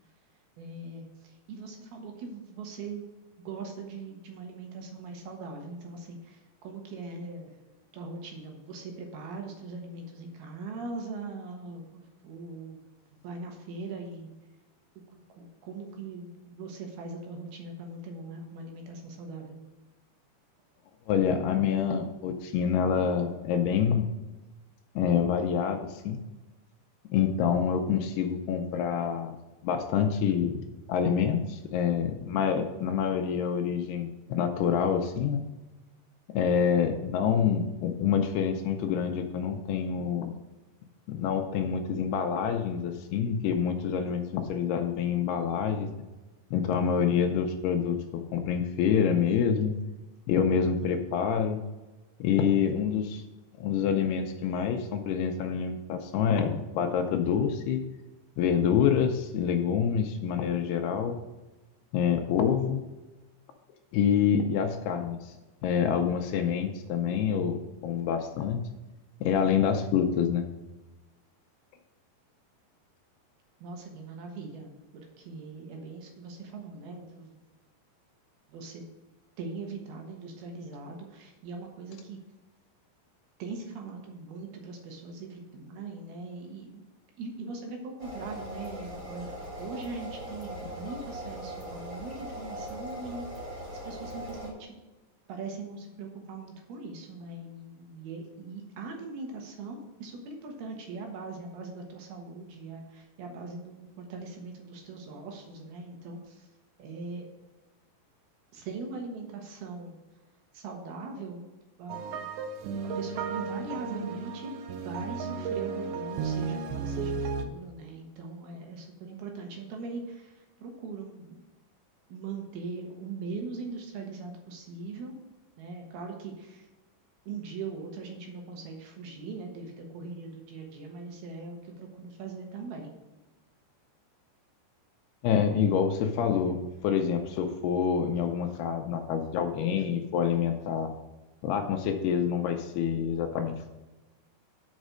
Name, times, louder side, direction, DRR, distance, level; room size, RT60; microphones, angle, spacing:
voice 1, 0.6-3.0 3.4-7.6 7.9-12.8 13.2-14.3 15.1-19.6 73.6-77.4 78.5-78.8 79.4-82.2 83.4-86.8 87.2-94.7 95.3-106.5 106.8-107.3 108.5-110.0 110.5-111.4 111.8-112.3 113.0-114.5 114.8-121.4 122.1-125.1 125.6-126.7 127.3-132.9, right 3 dB, 70° right, 2 dB, 3.1 m, -41 dB
voice 2, 21.1-24.1 25.0-26.2 27.1-29.4 29.6-30.6 30.9-35.4 36.3-40.3 41.1-45.9 46.5-49.8 50.3-51.6 52.2-53.2 53.6-57.8 58.4-61.2 61.9-62.8 63.9-65.3 65.6-68.6 69.2-70.5 135.2-140.9 141.4-143.7, left 7 dB, 80° left, 5 dB, 2.5 m, -27 dB
sound 1, 88.0-94.5, right 1 dB, 30° right, 2.9 m, -40 dB
sound 2, 111.9-117.5, right 5 dB, 85° right, 3.0 m, -34 dB
8.1 x 5.3 x 6.3 m, 1.1 s
omnidirectional pair, 5.1 m